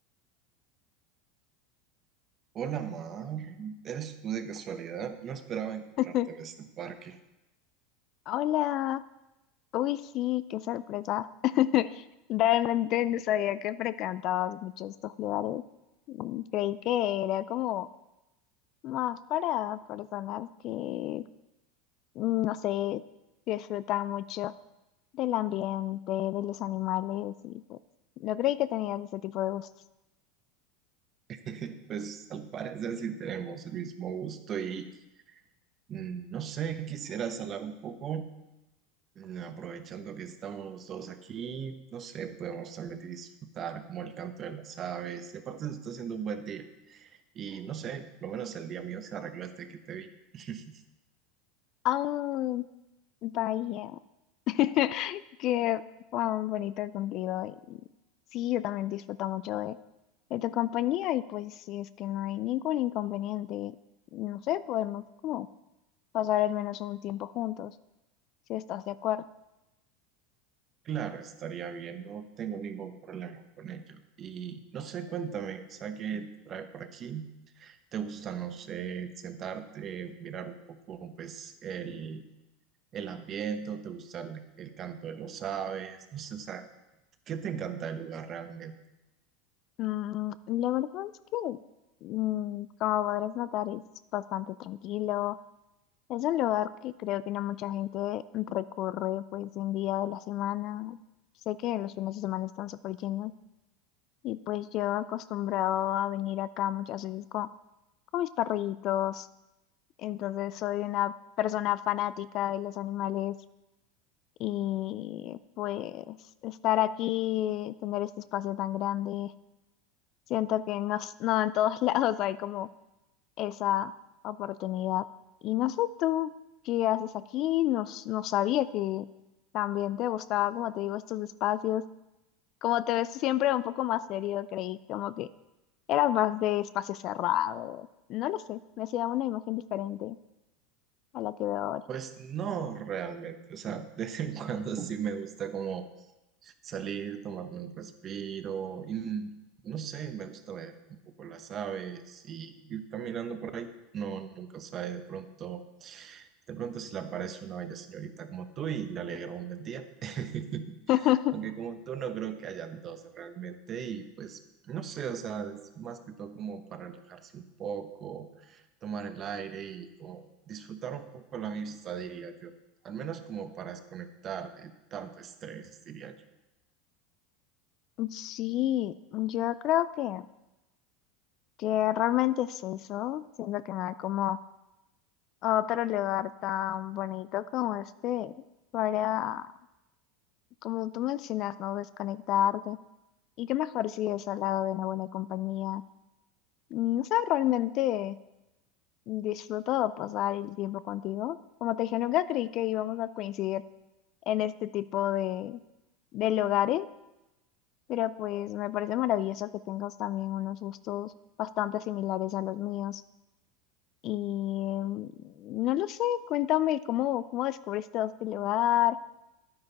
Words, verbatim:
Hola Mar, ¿eres tú de casualidad? No esperaba encontrarte en este parque. Hola, uy sí, qué sorpresa. Realmente no sabía que frecuentabas mucho estos lugares. Mm, Creí que era como más para personas que, mm, no sé, disfrutan mucho del ambiente, de los animales y pues no creí que tenías ese tipo de gustos. Pues al parecer sí tenemos el mismo gusto y mm, no sé, quisieras hablar un poco, Mm, aprovechando que estamos los dos aquí, no sé, podemos también disfrutar como el canto de las aves, y aparte se está haciendo un buen día y no sé, por lo menos el día mío se arregló desde que te vi. Ah, vaya, que fue un bonito cumplido. Y sí, yo también disfruto mucho de, de tu compañía y pues si es que no hay ningún inconveniente, no sé, podemos como pasar al menos un tiempo juntos, si estás de acuerdo. Claro, estaría bien, no tengo ningún problema con ello. Y no sé, cuéntame, ¿sabes qué te trae por aquí? ¿Te gusta, no sé, sentarte, mirar un poco, pues, el, el ambiente, o te gusta el, el canto de los aves? No sé, o sea, ¿qué te encanta del lugar realmente? Mm, la verdad es que, mm, como podrás notar, es bastante tranquilo. Es un lugar que creo que no mucha gente recurre pues en día de la semana. Sé que los fines de semana están súper llenos y pues yo acostumbrado a venir acá muchas veces con, con mis perritos. Entonces soy una persona fanática de los animales y pues estar aquí, tener este espacio tan grande, siento que no, no en todos lados hay como esa oportunidad. Y no sé tú qué haces aquí, no, s- no sabía que también te gustaba, como te digo, estos espacios. Como te ves siempre un poco más serio, creí como que eras más de espacio cerrado. No lo sé, me hacía una imagen diferente a la que veo ahora. Pues no realmente, o sea, de vez en cuando sí me gusta como salir, tomarme un respiro y no sé, me gusta ver un poco las aves y ir caminando por ahí. No, nunca sabe, de pronto, de pronto se le aparece una bella señorita como tú y le alegra un buen día. Aunque como tú no creo que hayan dos realmente y pues no sé, o sea, es más que todo como para relajarse un poco, tomar el aire y como disfrutar un poco la vista, diría yo. Al menos como para desconectar de tanto estrés, diría yo. Sí, yo creo que, que realmente es eso. Siento que no hay como otro lugar tan bonito como este para, como tú mencionas, ¿no? Desconectarte. Y qué mejor si es al lado de una buena compañía. No sé, realmente disfruto pasar el tiempo contigo. Como te dije, nunca creí que íbamos a coincidir en este tipo de, de lugares, pero pues me parece maravilloso que tengas también unos gustos bastante similares a los míos. Y mm, no lo sé, cuéntame cómo, cómo descubriste este lugar.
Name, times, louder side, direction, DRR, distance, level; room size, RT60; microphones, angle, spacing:
voice 1, 2.5-7.2 31.3-34.9 35.3-35.4 35.9-38.3 39.2-50.8 70.8-77.3 77.6-82.2 82.9-86.7 87.3-88.7 141.9-145.9 146.4-149.3 149.6-160.7 161.3-172.5 172.8-176.2, right 7 dB, 35° right, 9 dB, 1.0 m, -38 dB
voice 2, 6.0-6.3 8.3-9.0 9.7-12.0 12.3-15.6 16.1-17.9 18.8-21.2 22.2-23.0 23.5-24.5 25.1-27.8 28.2-29.7 51.8-52.6 53.2-54.0 54.5-55.8 56.1-57.8 58.3-59.8 60.3-63.7 64.1-65.5 66.1-67.7 68.5-69.2 89.8-91.6 92.0-93.8 94.1-95.4 96.1-101.0 101.5-103.3 104.2-107.5 108.1-109.3 110.0-113.4 114.4-116.2 116.4-119.3 120.3-122.7 123.4-123.9 124.2-125.1 125.4-126.3 126.6-129.1 129.5-131.8 132.6-135.3 135.9-140.2 141.1-141.9 160.9-161.4 178.0-180.3 181.6-184.4 185.4-188.3 188.7-189.5 190.6-192.8 193.4-195.8 196.7-198.2 199.1-203.6 204.3-205.6 206.1-206.9 207.9-211.1 211.4-213.0 214.0-219.0, left 13 dB, 50° left, 16 dB, 0.4 m, -30 dB
10.5 x 9.7 x 4.1 m, 0.96 s
supercardioid pair, 120°, 0 cm